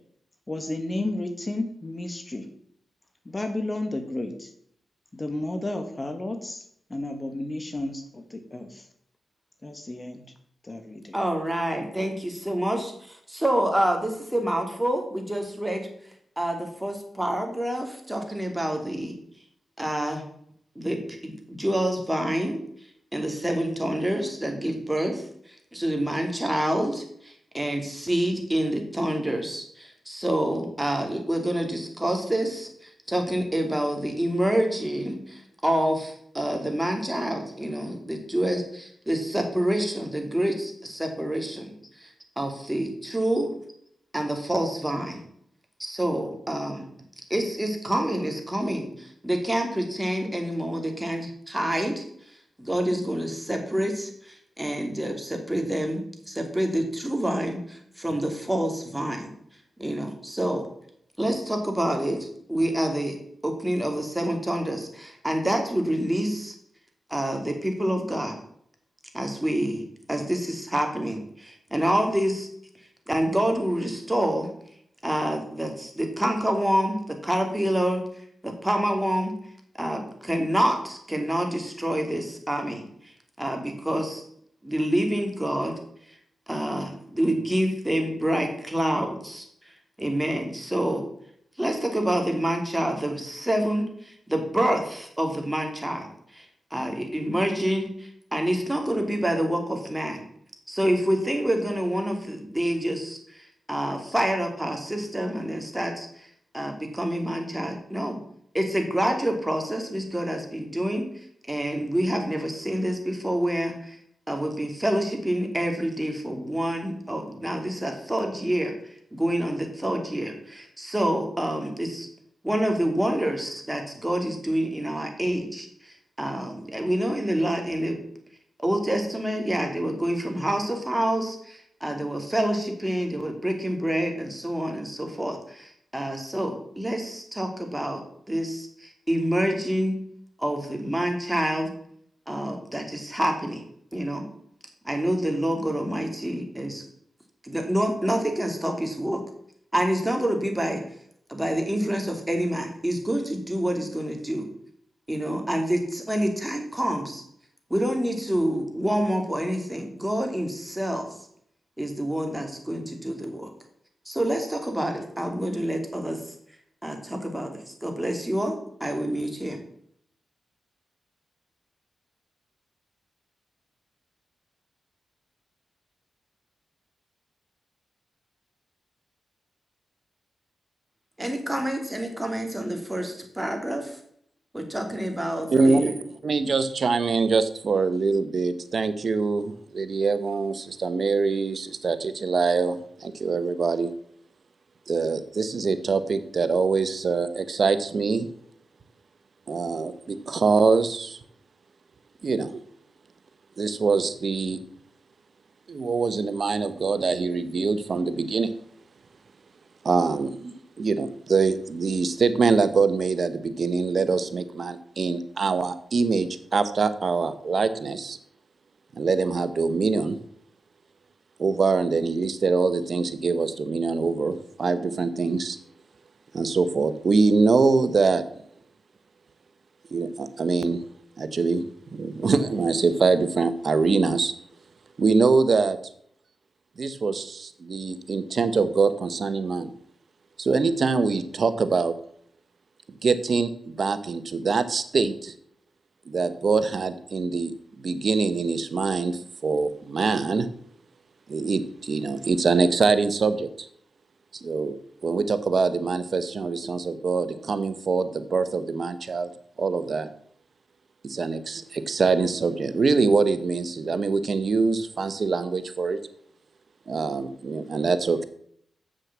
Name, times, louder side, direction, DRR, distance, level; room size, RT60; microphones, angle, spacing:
voice 1, 0.5-2.4 3.2-4.5 5.1-6.6 6.9-8.8 9.6-10.2 10.6-11.1, left 2 dB, 30° left, 6 dB, 1.6 m, -32 dB
voice 2, 11.1-12.9 13.3-15.9 16.4-19.2 19.8-20.2 20.8-22.6 23.1-25.2 25.7-42.1 42.4-43.5 44.1-45.2 45.8-46.8 47.3-52.0 52.6-59.3 59.8-60.7 61.2-63.1 63.4-66.5 67.1-68.4 69.1-69.8 70.1-72.5 73.1-74.5 75.0-78.0 78.4-79.3 79.8-82.8 83.4-84.2 84.6-85.7 86.5-89.4 90.0-91.0 91.6-96.4 96.7-100.2 100.7-106.3 106.5-108.2 108.5-111.1 111.5-114.0 114.3-118.7 119.1-122.1 122.4-128.0 128.6-138.0 138.3-140.0 140.4-141.7 142.3-143.6 143.9-144.2 144.8-146.8 147.4-149.2 149.7-150.8 151.3-154.5 155.1-157.2 157.7-161.1 161.8-163.5 164.1-166.2 166.8-168.5 168.8-169.6 181.2-184.0 184.5-185.9, right 1 dB, 10° right, 3 dB, 2.8 m, -27 dB
voice 3, 185.5-193.9 194.9-198.3 199.5-201.2 202.2-202.5 203.6-204.6 205.7-208.5 209.8-218.2 218.9-220.2 221.4-225.6 226.3-228.2 229.9-230.8 231.2-231.7 231.9-234.3 235.0-235.8 236.8-239.7 240.4-241.9 243.0-245.3 246.1-247.5 247.8-250.5 251.3-253.7 254.4-254.8 255.0-259.3 259.6-260.1 261.0-266.0 266.9-268.2, right 4 dB, 60° right, 12 dB, 0.9 m, -24 dB
7.3 x 6.5 x 7.3 m, 0.68 s
cardioid pair, 50°, 0 cm